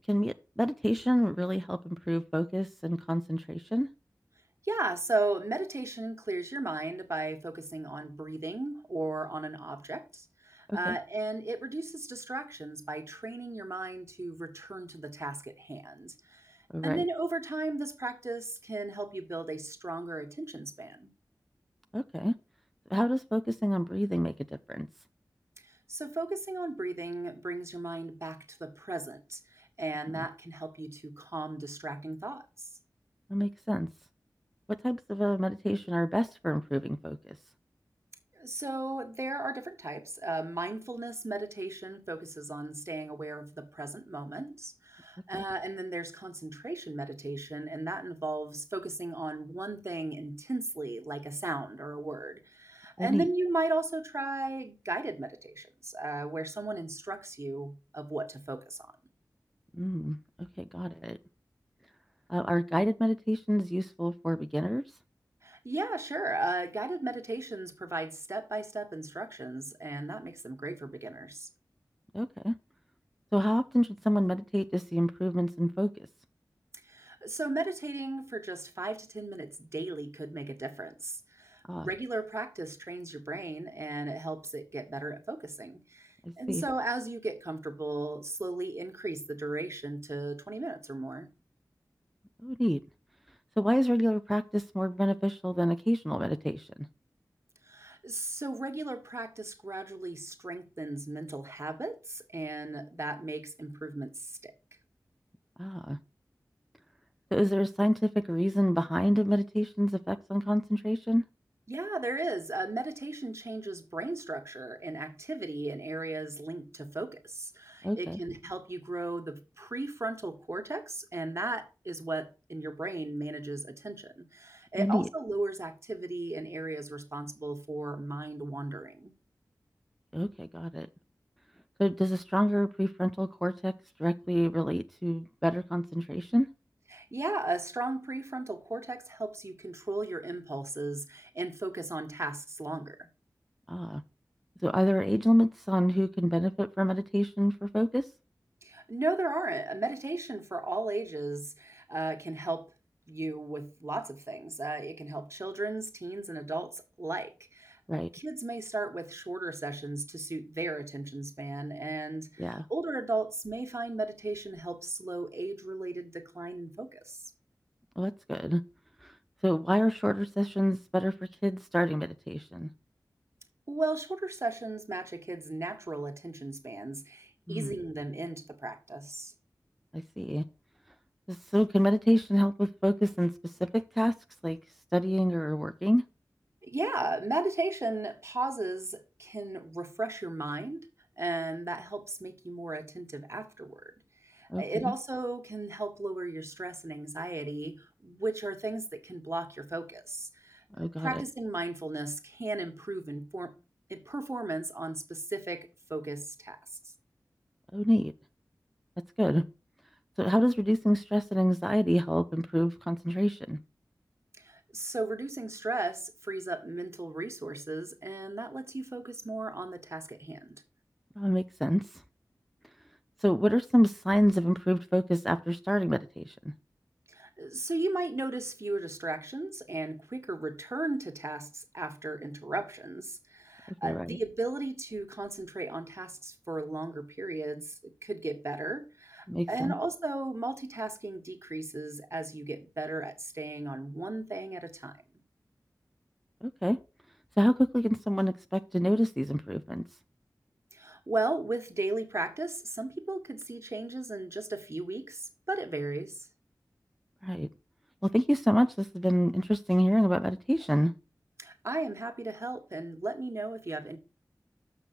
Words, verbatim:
Can me meditation really help improve focus and concentration? Yeah, so meditation clears your mind by focusing on breathing or on an object. Uh, Okay. and it reduces distractions by training your mind to return to the task at hand. And then Right. over time, this practice can help you build a stronger attention span. Okay. How does focusing on breathing make a difference? So, focusing on breathing brings your mind back to the present, and Mm, that can help you to calm distracting thoughts. that makes sense. What types of uh, meditation are best for improving focus? So, there are different types. Uh, mindfulness meditation focuses on staying aware of the present moment. Okay. Uh, and then there's concentration meditation, and that involves focusing on one thing intensely, like a sound or a word. Oh, And then neat. you might also try guided meditations, uh, where someone instructs you of what to focus on. Mm, okay, got it. Uh, are guided meditations useful for beginners? Yeah, sure. Uh, guided meditations provide step by step instructions, and that makes them great for beginners. Okay. So, how often should someone meditate to see improvements in focus? So, meditating for just five to ten minutes daily could make a difference. Ah, Regular practice trains your brain and it helps it get better at focusing. I And see. so, as you get comfortable, slowly increase the duration to twenty minutes or more. Oh, neat. So, why is regular practice more beneficial than occasional meditation? So, regular practice gradually strengthens mental habits and that makes improvements stick. Ah, so is there a scientific reason behind a meditation's effects on concentration? Yeah, there is. Uh, meditation changes brain structure and activity in areas linked to focus. It Okay. can help you grow the prefrontal cortex, and that is what in your brain manages attention. Oh, It neat. also lowers activity in areas responsible for mind wandering. Okay, got it. So, does a stronger prefrontal cortex directly relate to better concentration? Yeah, a strong prefrontal cortex helps you control your impulses and focus on tasks longer. Ah, so are there age limits on who can benefit from meditation for focus? No, there aren't. A meditation for all ages uh, can help you with lots of things. Uh, it can help children's, teens, and adults alike. Uh, Right. Kids may start with shorter sessions to suit their attention span, and Yeah. older adults may find meditation helps slow age related decline in focus. Well, that's good. So, why are shorter sessions better for kids starting meditation? Well, shorter sessions match a kid's natural attention spans, Hmm, easing them into the practice. I see. So, can meditation help with focus in specific tasks like studying or working? Yeah, meditation pauses can refresh your mind, and that helps make you more attentive afterward. It Okay. also can help lower your stress and anxiety, which are things that can block your focus. Oh, got it. Practicing mindfulness can improve inform- eh, performance on specific focus tasks. Oh, neat. That's good. So, how does reducing stress and anxiety help improve concentration? So, reducing stress frees up mental resources, and that lets you focus more on the task at hand. That makes sense. So, what are some signs of improved focus after starting meditation? So you might notice fewer distractions and quicker return to tasks after interruptions. Okay, Uh, the right. ability to concentrate on tasks for longer periods could get better. Makes And sense. also, multitasking decreases as you get better at staying on one thing at a time. Okay. So, how quickly can someone expect to notice these improvements? Well, with daily practice, some people could see changes in just a few weeks, but it varies. Right. Well, thank you so much. This has been interesting hearing about meditation. I am happy to help, and let me know if you have any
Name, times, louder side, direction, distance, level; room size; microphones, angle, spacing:
voice 1, 0.0-3.9 10.7-10.9 16.7-17.0 21.9-22.3 22.9-24.3 24.7-24.9 33.3-33.9 34.7-37.2 45.3-45.4 53.0-53.2 59.8-61.2 62.3-64.8 72.1-72.6 73.3-75.9 81.7-81.9 86.5-86.6 92.4-92.8 93.6-96.7 105.6-106.0 107.3-111.2 117.8-118.2 124.8-125.0 130.1-130.9 131.8-133.7 134.0-136.5 143.7-144.0 144.6-148.1 157.9-158.1 162.4-162.6 168.0-168.6 169.0-169.1 169.4-171.1 171.4-172.7 177.5-177.7 179.9-180.4 181.3-184.1 184.4-184.6 184.9-186.0 194.5-194.9 200.8-201.2 207.7-208.1 209.2-209.5 210.2-213.6 221.2-222.0 223.2-226.5 233.8-234.1 239.3-239.7 246.4-246.8 247.4-249.8 257.2-257.5 258.0-260.9, equal, ahead, 0.5 m, -28 dB
voice 2, 4.6-16.6 16.8-21.1 25.6-32.7 38.3-58.9 65.4-71.5 76.8-91.3 97.6-104.5 111.7-129.1 136.9-143.1 148.6-152.7 153.1-167.2 173.7-179.3 186.6-190.9 191.2-193.9 194.2-203.5 203.9-206.6 214.4-220.6 227.1-245.0 250.7-256.3 261.4-264.0, right 2 dB, 40° right, 1.7 m, -36 dB
7.0 x 5.9 x 6.0 m
cardioid pair, 40°, 7 cm